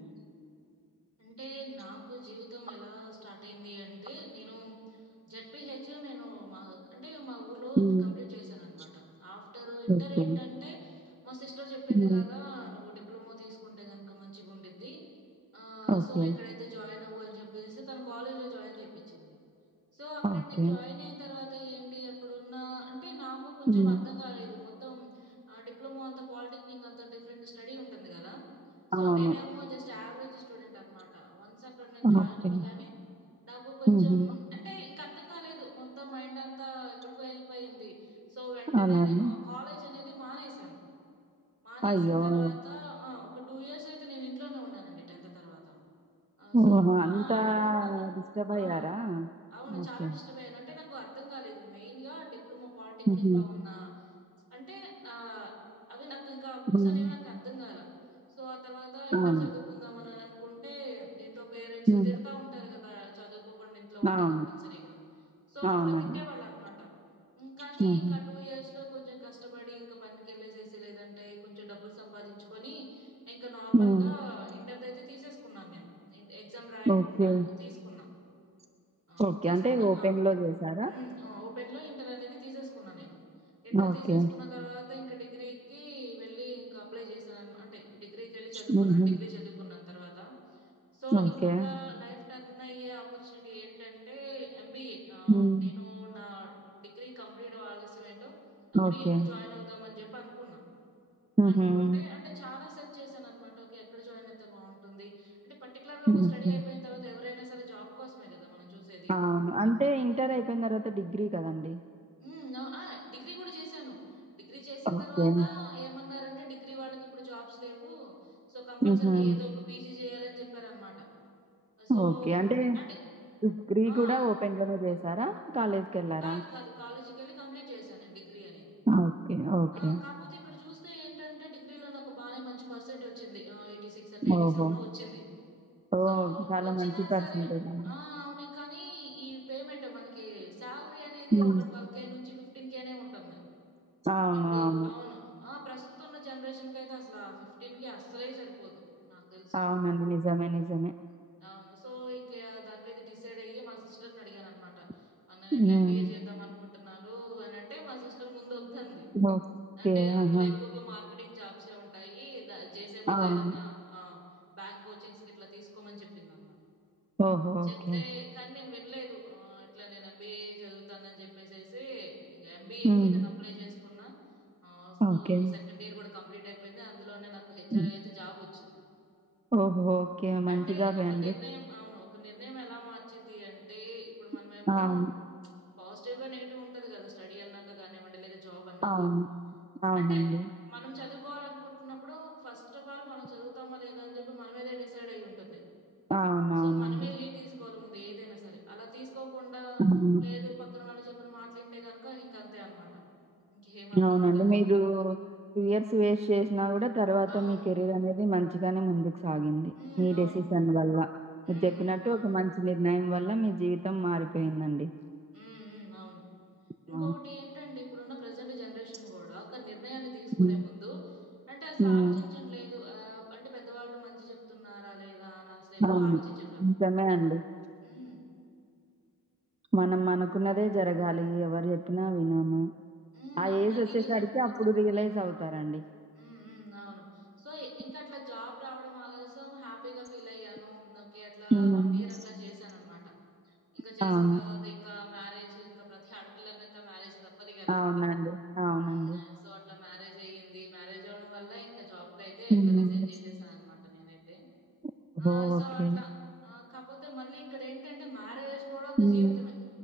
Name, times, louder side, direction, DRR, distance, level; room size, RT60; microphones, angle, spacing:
voice 1, 1.2-15.0 15.5-19.4 19.9-28.4 29.0-32.9 33.4-40.8 41.6-45.8 46.4-46.8 47.1-48.0 48.5-48.9 49.5-54.1 54.5-55.5 55.9-57.9 58.3-64.4 64.7-65.0 65.5-66.9 67.4-78.1 79.1-80.2 80.9-83.2 83.6-90.6 90.9-98.3 98.7-100.6 101.4-109.2 110.3-110.5 112.2-121.1 121.8-122.4 122.7-122.9 123.9-124.2 126.2-128.7 129.7-135.2 136.1-137.5 137.8-143.4 144.5-148.7 149.1-149.6 151.4-159.1 159.8-164.2 164.6-166.6 167.6-174.1 174.6-178.8 180.5-185.0 185.8-188.9 189.9-190.2 190.7-195.6 196.6-199.8 200.2-202.9 203.3-204.3 207.3-207.6 209.7-210.4 211.4-212.2 215.3-216.2 216.9-226.6 227.8-228.3 233.1-234.3 236.1-243.0 243.4-247.8 248.8-254.4 255.2-256.1 256.4-259.5, right 1 dB, 40° right, -1 dB, 4.1 m, -44 dB
voice 2, 7.8-8.1 9.9-10.4 11.9-12.3 15.9-16.4 20.2-20.8 23.7-24.1 28.9-29.3 32.0-32.6 33.9-34.3 38.7-39.4 41.8-42.6 46.5-49.3 49.7-50.2 53.1-53.5 56.7-57.1 59.1-59.5 61.9-62.2 64.0-64.5 65.6-66.2 67.8-68.2 73.7-74.1 76.9-77.5 79.2-80.9 83.7-84.3 88.5-89.2 91.1-91.7 95.3-95.7 98.7-99.3 101.4-102.0 106.1-106.6 109.1-111.8 114.9-115.5 118.8-119.4 121.9-122.8 123.4-126.4 128.9-130.0 134.2-134.8 135.9-137.9 141.3-141.6 144.0-144.9 149.5-150.9 155.5-156.1 159.1-159.4 159.8-160.6 163.1-163.6 167.2-168.0 172.8-173.3 175.0-175.6 177.7-177.9 179.5-181.3 184.7-185.1 188.8-189.3 189.8-190.5 196.1-197.1 199.8-200.3 203.9-205.2 205.6-211.1 211.5-214.9 216.9-217.1 220.4-220.6 221.8-222.2 225.8-226.2 226.6-227.4 229.7-232.7 233.4-235.8 241.5-242.1 244.0-244.4 247.7-249.2 252.5-253.1 255.2-256.0 259.0-259.4, right 2 dB, 20° right, 8 dB, 0.5 m, -27 dB
22.5 x 10.5 x 6.1 m, 2.4 s
wide cardioid pair, 45°, 38 cm